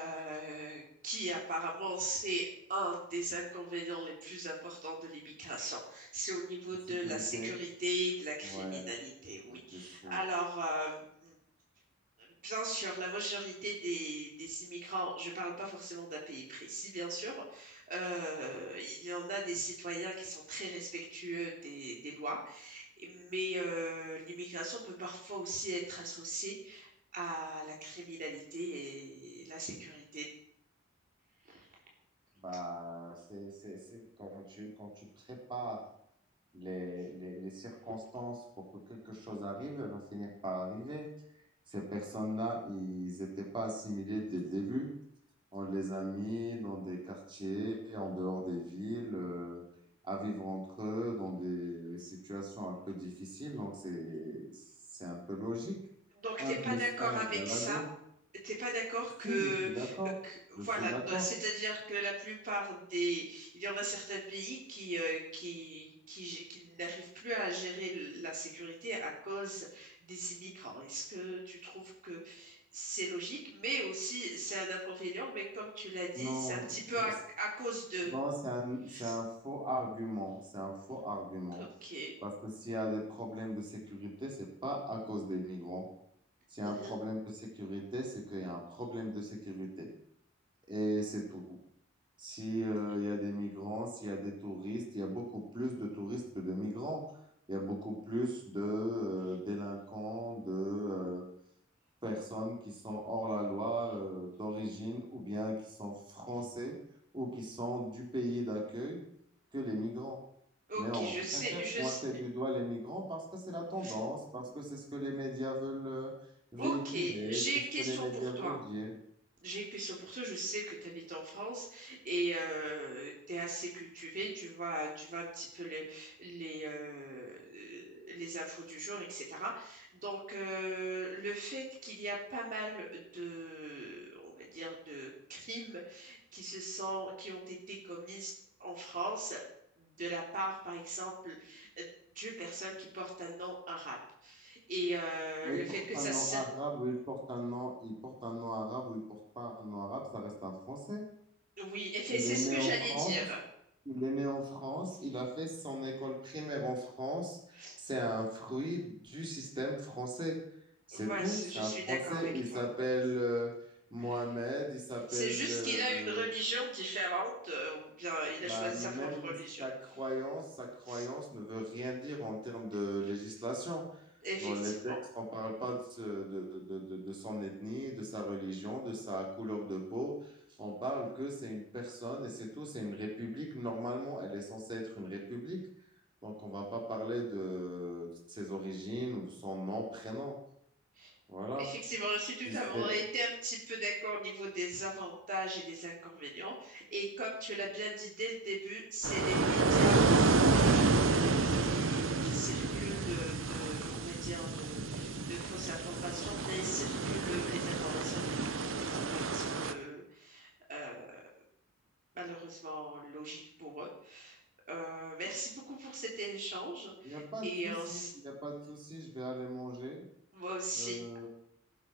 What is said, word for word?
euh, qui apparemment c'est un des inconvénients les plus importants de l'immigration. C'est au niveau de la Sécurité. sécurité et de la Ouais, criminalité, oui. de fou. Alors, euh, bien sûr, la majorité des, des immigrants, je ne parle pas forcément d'un pays précis, bien sûr, euh, il y en a des citoyens qui sont très respectueux des, des lois, mais euh, l'immigration peut parfois aussi être associée à la criminalité et la sécurité. Bah, c'est, c'est, c'est quand tu, quand tu prépares les, les, les circonstances pour que quelque chose arrive, elles vont finir par arriver. Ces personnes-là, ils n'étaient pas assimilés dès le début. On les a mis dans des quartiers, en dehors des villes, euh, à vivre entre eux dans des situations un peu difficiles. Donc, c'est, c'est un peu logique. Donc, tu Un n'es pas plus d'accord un avec égale à ça? deux. T'es pas d'accord que, Si, je suis euh, d'accord. que- Je suis voilà, euh, d'accord. c'est-à-dire que la plupart des, il y en a certains pays qui, euh, qui, qui, gé- qui n'arrivent plus à gérer la sécurité à cause des immigrants. Est-ce que tu trouves que c'est logique, mais aussi c'est un inconvénient, mais comme tu l'as dit, c'est un petit Non, peu à, à cause de. non, c'est un, c'est un faux argument. C'est un faux argument. Ok, Parce que s'il y a des problèmes de sécurité, c'est pas à cause des migrants. S'il y a un mhm, problème de sécurité, c'est qu'il y a un problème de sécurité. Et c'est tout. Si, euh, il y a des migrants, s'il y a des touristes, il y a beaucoup plus de touristes que de migrants. Il y a beaucoup plus de euh, délinquants, de euh, personnes qui sont hors la loi euh, d'origine ou bien qui sont français ou qui sont du pays d'accueil que les migrants. Mais ok, je on sais, préfère je pointer sais. du doigt les migrants parce que c'est la tendance, parce que c'est ce que les médias veulent euh, Ok, véhiculer, c'est j'ai une ce que les question médias pour veulent toi. dire. J'ai une question pour toi. Je sais que tu habites en France et tu es assez cultivé. Tu vois, tu vois un petit peu les, les, euh, les infos du jour, et cetera. Donc, euh, le fait qu'il y a pas mal de, on va dire, de crimes qui se sont, qui ont été commis en France de la part, par exemple, d'une personne qui porte un nom arabe. Et euh, Oui, le il fait porte que un ça nom se... arabe, ou il porte un nom, il porte un nom arabe, ou il porte pas un nom arabe, ça reste un Français. Oui, et fait, Il c'est est ce né que en j'allais France, dire. il est né en France, il a fait son école primaire en France. C'est un fruit du système français. C'est Moi, tout. C'est je un suis d'accord Français. Il avec toi. s'appelle euh, Mohamed, il C'est s'appelle juste qu'il a une euh, religion différente, euh, ou bien il a bah, choisi sa propre même religion. sa croyance, sa croyance ne veut rien dire en termes de législation. Dans les Effectivement. textes, on ne parle pas de, ce- de, de- de- de- de son ethnie, de sa religion, de sa couleur de peau. On parle que c'est une personne et c'est tout, c'est une république. Normalement, elle est censée être une république. Donc, on ne va pas parler de, de ses origines ou de son nom, prénom. Voilà. Effectivement, je suis tout Il à on a serait... été un petit peu d'accord au niveau des avantages et des inconvénients. Et comme tu l'as bien dit dès le début, c'est les médias qui, qui circulent de, de- on va dire, de, de fausses informations, mais ils circulent les informations les plus, un petit peu, euh, malheureusement, logiques pour eux. Euh, merci beaucoup pour cet échange. Il n'y a pas de Et on souci, il s- n'y a pas de souci, je vais aller manger. moi aussi. Euh,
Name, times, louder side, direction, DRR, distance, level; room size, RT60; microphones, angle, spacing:
voice 1, 0.0-11.3 12.4-30.3 31.4-31.7 56.2-57.8 58.4-59.9 60.2-78.2 78.9-79.2 81.6-82.1 86.6-86.9 110.7-112.0 113.8-114.0 116.6-118.6 119.4-138.3 138.6-139.4 139.8-141.9 142.1-146.4 151.6-153.4 157.6-157.7 160.9-162.6 164.0-164.1 165.1-169.6 170.9-171.0 174.2-175.0 191.0-191.1 191.6-211.1 212.1-214.4 214.7-218.1 220.3-221.0, right 1 dB, 45° right, -1 dB, 3.4 m, -39 dB
voice 2, 7.0-7.5 8.5-8.9 9.5-10.2 32.4-35.8 36.5-38.4 38.9-41.1 41.7-44.9 45.5-49.6 50.0-54.6 55.0-55.8 56.4-57.9 59.2-60.1 60.6-61.3 76.2-76.7 78.1-81.7 82.2-85.9 86.5-89.9 90.7-91.6 92.2-97.0 97.5-101.3 102.0-106.8 107.1-109.0 109.5-110.2 110.8-116.1 116.5-117.4 117.8-118.9 145.4-145.6 145.9-151.0 152.1-153.1 153.9-160.4 160.9-163.5 163.9-166.3 168.4-169.3 169.6-174.0 174.4-185.6 186.2-190.3 191.3-191.8 192.5-192.9 217.0-220.0 220.8-221.3, equal, 25° right, -1 dB, 3.7 m, -38 dB
sound 1, 199.0-209.7, right 3 dB, 90° right, 1.0 m, -30 dB
19.5 x 11.0 x 4.6 m, 0.71 s
head